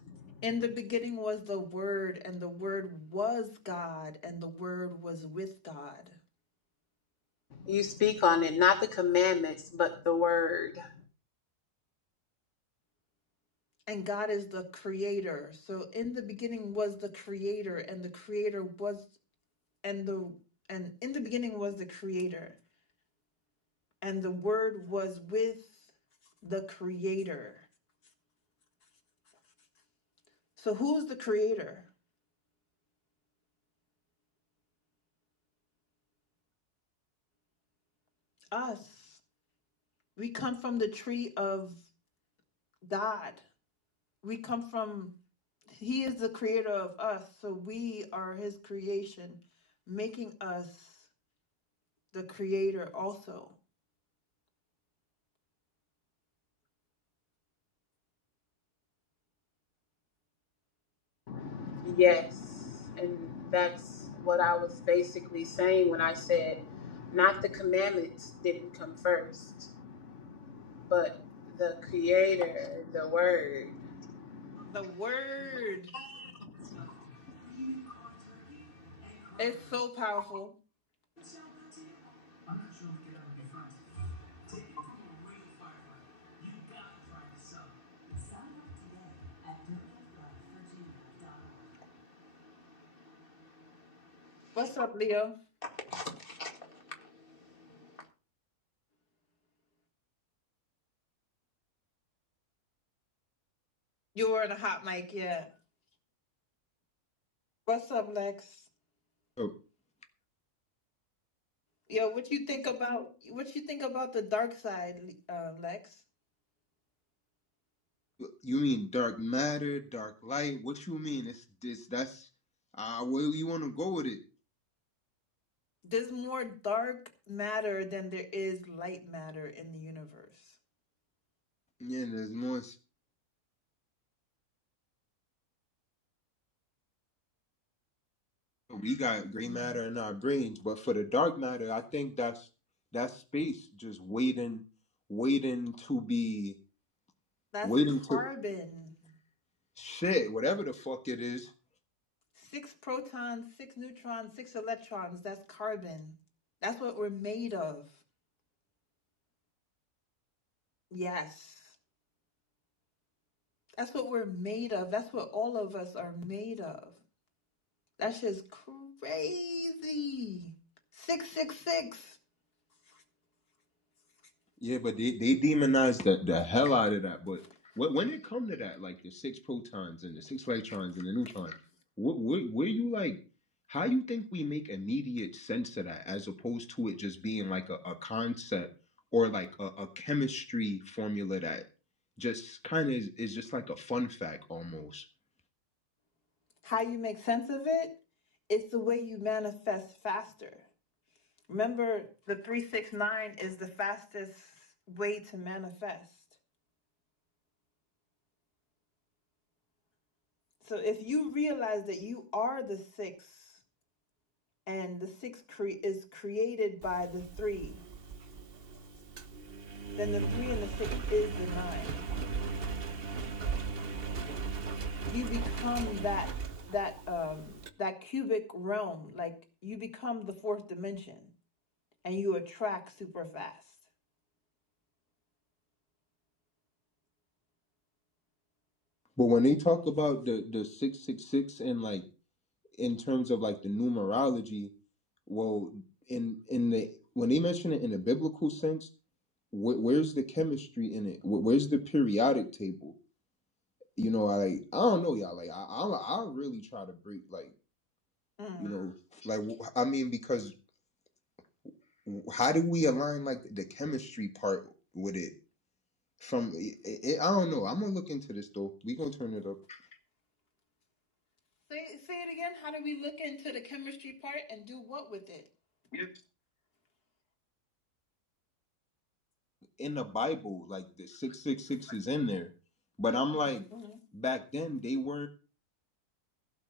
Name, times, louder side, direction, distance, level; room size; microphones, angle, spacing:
voice 1, 0.4-6.2 13.9-19.0 19.8-20.4 20.7-22.5 24.0-25.6 26.4-27.7 30.6-31.8 38.5-39.2 40.2-41.7 42.9-43.3 44.2-45.1 45.7-49.4 49.9-50.9 52.1-53.5 74.7-75.9 79.4-80.5 94.6-95.3 104.2-105.5 107.7-108.6 111.9-115.9 125.8-127.0 127.3-130.3 139.4-139.8 147.5-147.7 148.1-148.9 152.4-156.1 156.6-157.8 160.9-161.7 163.8-166.9 168.0-170.5 170.9-172.2 196.6-197.9 198.5-200.5 201.5-204.5 204.9-206.0 210.6-213.6 214.7-217.8 220.0-222.0 225.0-226.3 226.7-229.3 229.6-231.3 232.0-233.6 258.4-258.7 271.7-275.4 275.9-276.1 283.7-284.0, left 3 dB, 90° left, 2.4 m, -35 dB
voice 2, 7.6-10.9 61.3-74.8, left 7 dB, 55° left, 1.3 m, -29 dB
voice 3, 74.6-75.0 75.4-75.5 75.9-79.8 81.2-94.7 95.6-98.1, left 1 dB, 35° left, 2.6 m, -47 dB
voice 4, 118.2-122.3 122.8-124.2 131.8-132.7 138.7-142.5 142.9-144.6 145.1-146.5 147.6-148.2 149.8-151.5 174.6-177.4 177.8-181.5 182.0-183.2 183.7-188.7 189.1-191.6 192.2-195.0 239.2-242.0 242.8-244.7 245.3-245.8 246.1-246.9 247.2-248.9 249.5-252.9 254.0-257.5 258.6-260.5 262.1-264.6 264.9-265.3 266.2-269.8 279.8-282.5 283.0-283.6 284.1-285.3, left 2 dB, 5° left, 1.3 m, -32 dB
Engine, 216.8-227.7, right 4 dB, 45° right, 1.0 m, -37 dB
16.5 x 5.7 x 7.2 m
omnidirectional pair, 1.6 m